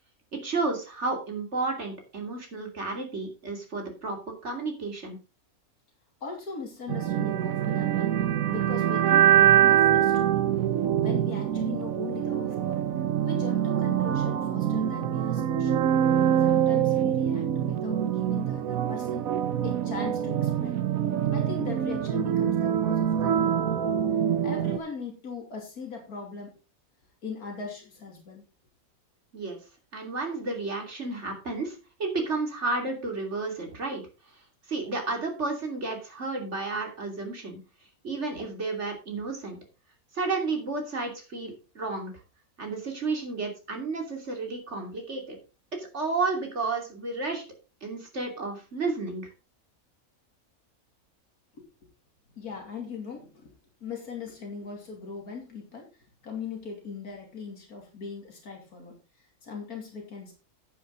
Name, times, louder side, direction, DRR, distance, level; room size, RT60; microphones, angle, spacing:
voice 1, 0.3-4.2 4.4-5.2 29.3-29.6 29.9-34.0 34.7-37.6 38.0-39.6 40.1-42.1 42.6-45.4 45.8-47.4 47.8-49.3, right 3 dB, 50° right, 2 dB, 3.3 m, -32 dB
voice 2, 6.2-8.2 8.5-10.5 11.0-12.8 13.2-15.8 16.4-19.3 19.6-20.8 21.3-24.0 24.4-26.5 27.2-28.4 51.6-51.7 52.4-53.5 53.8-60.3, left 5 dB, 90° left, 1 dB, 3.2 m, -39 dB
sound 1, 6.9-24.8, right 10 dB, 75° right, 1.2 m, -24 dB
10.0 x 9.5 x 3.9 m, 0.31 s
omnidirectional pair, 1.5 m